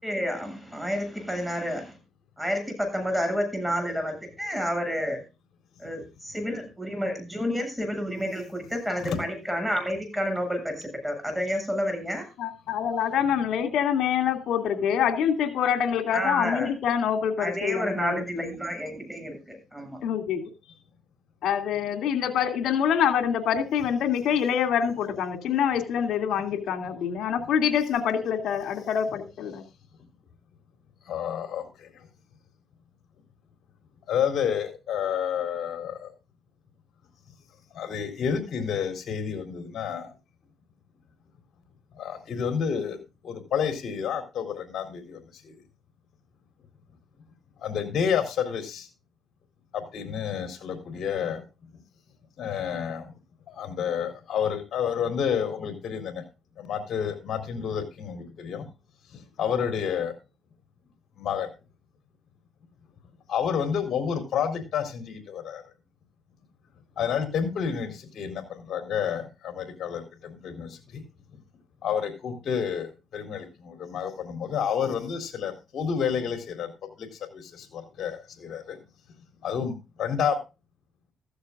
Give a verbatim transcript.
ஆயிரத்தி பதினாறு ஆயிரத்தி பத்தொன்பது அறுபத்தி நாலுல வந்துட்டு அவர் சிவில் உரிமை ஜூனியர் சிவில் உரிமைகள் குறித்த தனது பணிக்கான அமைதிக்கான நோபல் பரிசு பெற்றவர். அதை ஏன் சொல்ல வரீங்க? அதான் மேம் லைட்டா தான் மேல போட்டிருக்கு, அகிம்சை போராட்டங்களுக்காக அமைதிக்கான நோபல் பரிசு. அதே ஒரு நாலேஜ் லைஃப் தான் என்கிட்டயும் இருக்கு. ஆமா, அது வந்து இந்த இதன் மூலம் அவர் இந்த பரிசை வந்து மிக இளையவர்னு போட்டிருக்காங்க, சின்ன வயசுல இந்த இது வாங்கியிருக்காங்க அப்படின்னு. ஆனா ஃபுல் டீடைல்ஸ் நான் படிக்கல சார், அடுத்த தடவை படிச்சு சொல்றேன். அதாவது அது எதுக்கு இந்த செய்தி வந்ததுன்னா, இது வந்து ஒரு பழைய செய்தி தான், அக்டோபர் ரெண்டாம் தேதி வந்த செய்தி. அந்த டே ஆஃப் சர்வீஸ் அப்படின்னு சொல்லக்கூடிய அந்த அவர் அவர் வந்து உங்களுக்கு தெரியும் தானே, மாற்று மார்ட்டின் லூதர் கிங் உங்களுக்கு தெரியும், அவருடைய மகன். அவர் வந்து ஒவ்வொரு ப்ராஜெக்டாக செஞ்சுக்கிட்டு வர்றாரு. அதனால டெம்பிள் யூனிவர்சிட்டி என்ன பண்ணுறாங்க, அமெரிக்காவில் இருக்க டெம்பிள் யூனிவர்சிட்டி அவரை கூப்பிட்டு பெருமை அளிக்கும் விதமாக பண்ணும்போது அவர் வந்து சில பொது வேலைகளை செய்கிறார், பப்ளிக் சர்வீசஸ் ஒர்க்கை செய்கிறாரு. அதுவும் ரெண்டாம்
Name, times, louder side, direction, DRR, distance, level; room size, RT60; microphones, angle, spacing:
voice 1, 0.0-1.9 2.4-5.2 5.8-12.3 16.1-16.7 17.4-20.0, equal, 5° right, 5 dB, 7.2 m, -30 dB
voice 2, 12.4-18.5 20.0-20.5 21.4-29.6, left 8 dB, 80° left, 6 dB, 2.7 m, -26 dB
voice 3, 31.1-31.9 34.1-36.1 37.7-40.1 41.9-43.0 43.2-45.5 47.6-48.9 49.7-51.4 52.4-53.1 53.5-56.2 56.6-58.7 59.1-60.1 61.2-61.5 63.3-65.6 67.0-71.0 71.8-76.7 77.0-78.8 79.4-80.4, left 7 dB, 65° left, 6 dB, 3.9 m, -30 dB
15.0 x 14.5 x 2.5 m, 0.29 s
cardioid pair, 90°, 0 cm